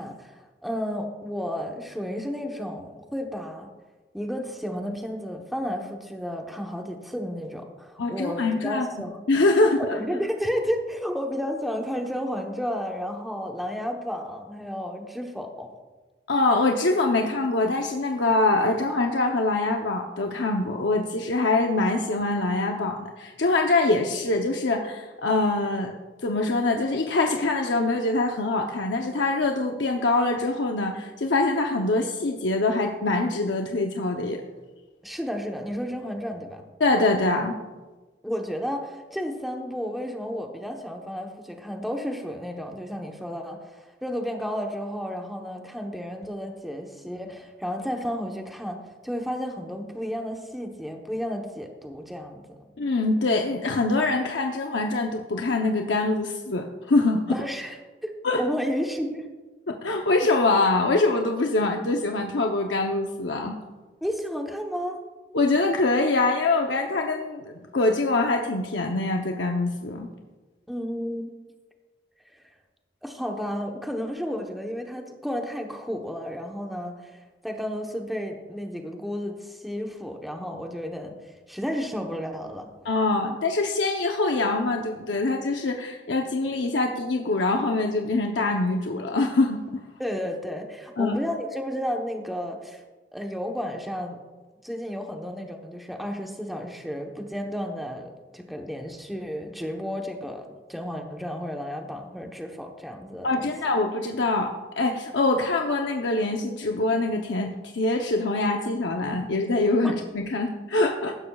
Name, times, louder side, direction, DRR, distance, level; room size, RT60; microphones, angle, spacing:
voice 1, 0.0-3.7 4.1-9.2 9.8-15.7 35.0-36.7 38.2-52.6 57.3-57.7 58.0-59.3 64.0-65.0 70.7-71.3 72.3-72.5 73.0-81.1 81.5-82.7 90.0-92.8 93.1-94.2 94.6-103.5 109.8-109.9, equal, ahead, 2 dB, 0.9 m, -32 dB
voice 2, 8.0-8.9 9.3-10.0 16.3-34.4 36.8-37.6 52.8-57.4 58.2-58.4 59.7-63.6 65.3-70.1 82.8-89.8 91.0-91.2 103.2-111.1, left 2 dB, 85° left, 2 dB, 0.8 m, -24 dB
15.5 x 12.0 x 2.3 m, 1.3 s
head